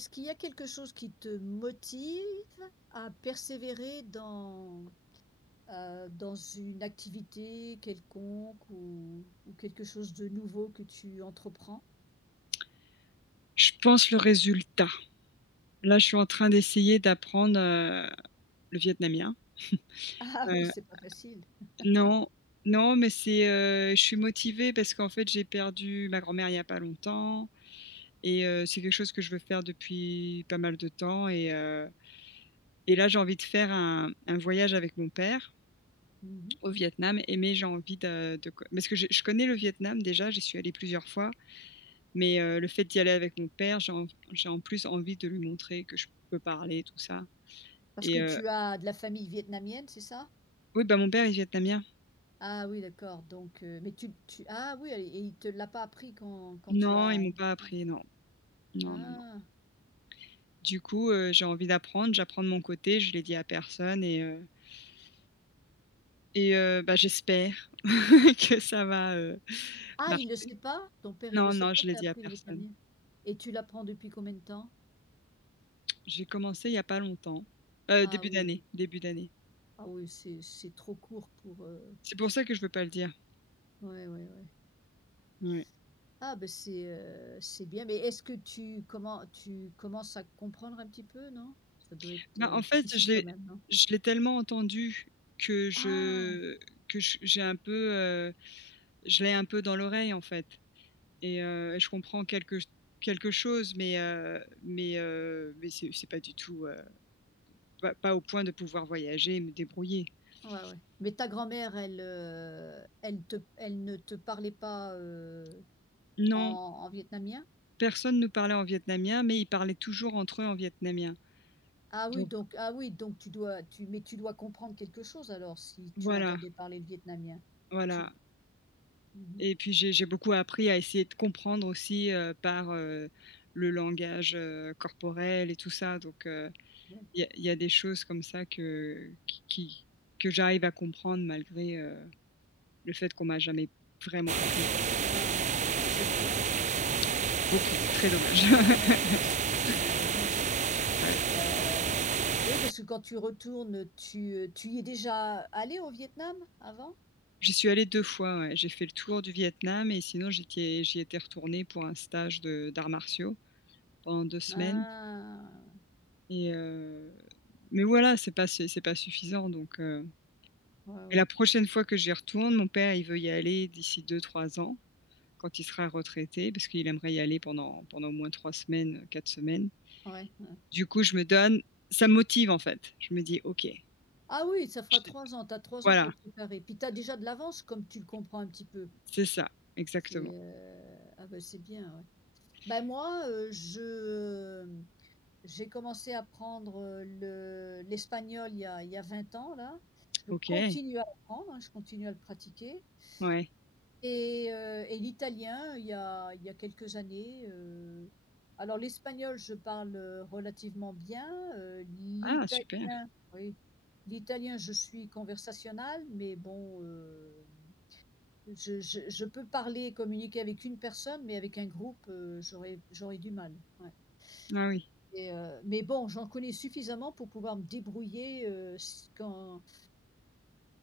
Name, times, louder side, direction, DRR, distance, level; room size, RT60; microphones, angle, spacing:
voice 1, 0.0-5.0 5.7-11.8 20.2-22.1 36.2-36.6 48.0-50.3 52.4-57.7 58.9-59.5 70.0-71.7 71.9-72.8 73.2-74.7 78.0-78.6 79.8-82.0 83.8-84.5 85.5-85.7 86.2-91.5 91.9-93.6 95.8-96.4 110.4-115.7 116.3-117.5 121.9-127.4 127.9-128.1 129.1-129.4 136.9-137.1 145.1-146.7 148.5-151.0 151.3-152.1 152.4-156.9 164.5-165.8 170.9-171.2 180.0-180.6 184.3-186.1 186.4-188.9 190.1-192.1 192.7-195.1 195.4-199.8 200.3-203.3 204.0-208.1 208.6-213.6 214.1-218.0 218.5-223.9 224.2-224.5 225.1-229.9, left 1 dB, 15° left, 7.4 m, -41 dB
voice 2, 13.6-15.1 15.8-18.2 18.7-20.7 21.8-22.3 22.6-32.4 32.9-35.5 36.6-46.1 46.3-47.7 48.0-48.4 50.7-51.9 56.7-58.0 58.7-59.2 60.2-60.3 60.6-65.1 66.3-70.2 71.3-72.6 76.1-77.4 77.9-79.3 82.0-83.1 85.4-85.6 92.0-93.2 93.7-95.0 95.4-96.6 96.9-98.8 99.0-100.4 101.2-102.6 103.0-106.8 107.8-110.1 110.4-110.7 116.2-116.6 117.8-121.2 122.1-122.3 126.0-126.4 127.7-128.1 129.4-136.8 137.1-139.8 140.2-142.1 142.8-143.7 144.0-144.7 147.5-149.2 149.7-150.0 151.0-151.2 157.4-163.4 164.1-164.9 166.3-167.2 167.7-170.1 171.1-174.8 175.5-180.1 180.7-181.6 181.9-183.8 184.9-185.0 185.8-186.1 189.1-189.5 189.8-190.3 192.6-192.7 200.3-200.8 203.2-203.5 212.2-212.9 224.5-224.8, left 3 dB, 50° left, 4.1 m, -29 dB
sound 1, 144.3-152.7, right 6 dB, 35° right, 1.1 m, -30 dB
open air
head